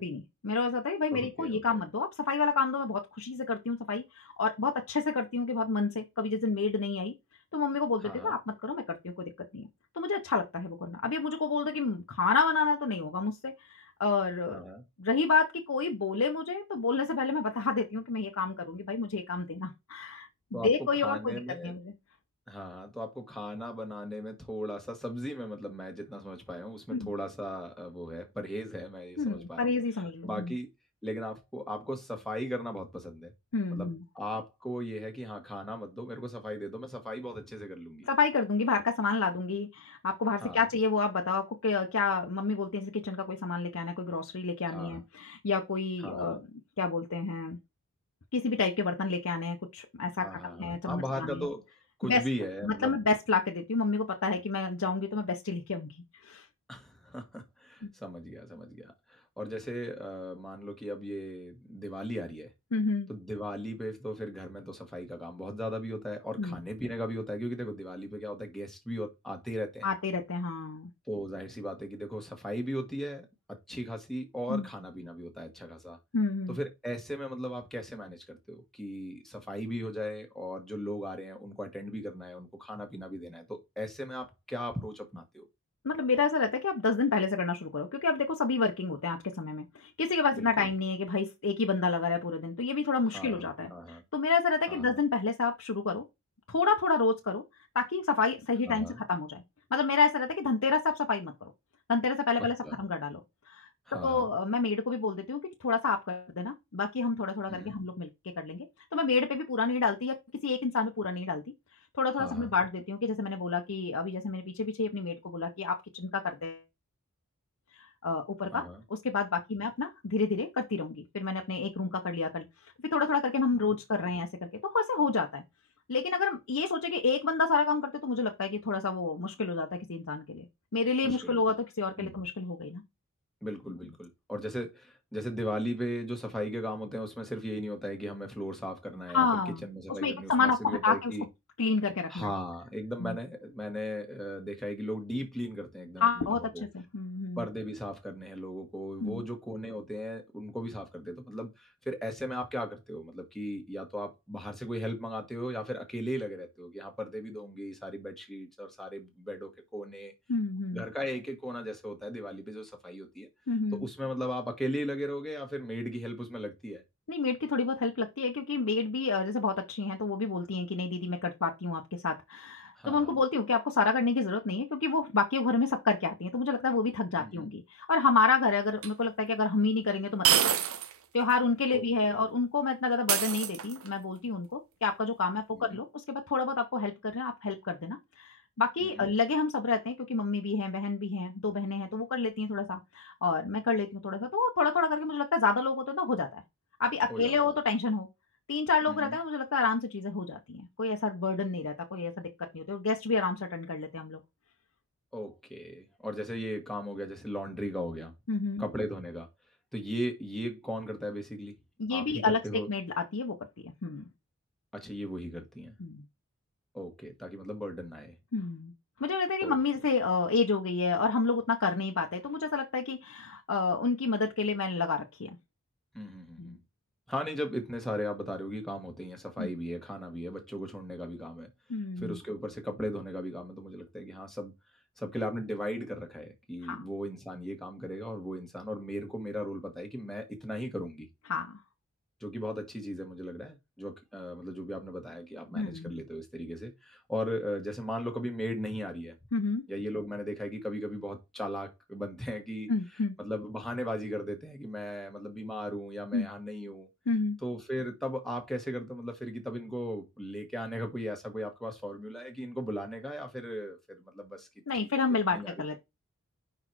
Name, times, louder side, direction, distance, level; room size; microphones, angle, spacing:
voice 1, 0.0-7.1 7.5-9.7 9.9-14.6 15.0-21.9 26.9-27.1 29.2-30.5 33.5-34.0 38.1-46.5 46.8-47.6 48.3-51.5 52.0-52.2 52.6-56.0 56.2-56.5 57.8-57.9 62.7-63.1 66.4-66.6 69.8-70.9 74.5-74.7 76.1-76.6 85.8-96.0 96.5-97.4 97.7-99.4 99.7-101.5 101.9-108.1 108.4-108.7 108.9-110.1 110.4-111.4 111.9-116.6 117.8-118.6 118.9-122.5 122.9-124.3 124.6-125.4 125.9-130.5 130.7-132.8 139.1-139.6 139.9-141.1 141.6-142.3 143.0-143.1 146.0-147.4 149.0-149.2 160.3-160.8 163.5-163.8 167.1-180.5 181.1-196.4 196.8-198.1 198.5-202.3 202.5-204.2 208.3-208.6 211.8-212.4 212.7-213.4 213.6-214.0 215.8-216.0 218.3-218.7 219.0-225.3 226.4-226.6 229.4-229.5 231.7-232.2 236.6-236.9 241.3-241.6 245.5-246.0 249.3-249.6 252.7-253.2 256.1-256.3 257.1-257.4 264.7-265.8, left 4 dB, 75° left, 0.7 m, -29 dB
voice 2, 1.1-1.8 8.0-8.3 14.5-14.8 20.5-21.7 22.5-29.7 30.2-30.7 31.0-33.3 33.7-38.1 40.4-40.7 44.7-45.0 46.0-46.4 50.2-51.6 52.0-53.0 56.7-62.5 63.1-69.9 71.1-76.0 76.5-85.5 90.3-90.7 93.1-93.4 93.7-94.0 94.7-95.0 98.7-99.0 102.6-102.8 103.9-104.3 107.5-107.7 112.2-112.5 118.5-118.8 123.6-123.8 131.0-131.4 132.0-132.2 133.4-141.2 142.1-146.7 147.4-160.1 160.7-163.3 163.7-166.8 172.7-173.1 177.2-177.5 181.7-182.2 185.5-185.8 188.8-189.1 197.1-197.5 198.9-199.2 205.1-208.1 208.6-209.3 209.7-211.6 211.9-212.7 214.7-215.7 216.7-218.1 219.4-219.6 225.9-226.6 227.1-231.5 232.0-234.5 235.0-241.1 242.2-249.2 249.7-252.7 253.2-256.9 257.4-264.5 264.8-265.5, equal, ahead, 1.3 m, -37 dB
sound 1, 178.8-178.9 180.2-181.0 181.3-181.4 183.1-184.0, right 10 dB, 80° right, 0.7 m, -26 dB
5.4 x 4.0 x 4.5 m
head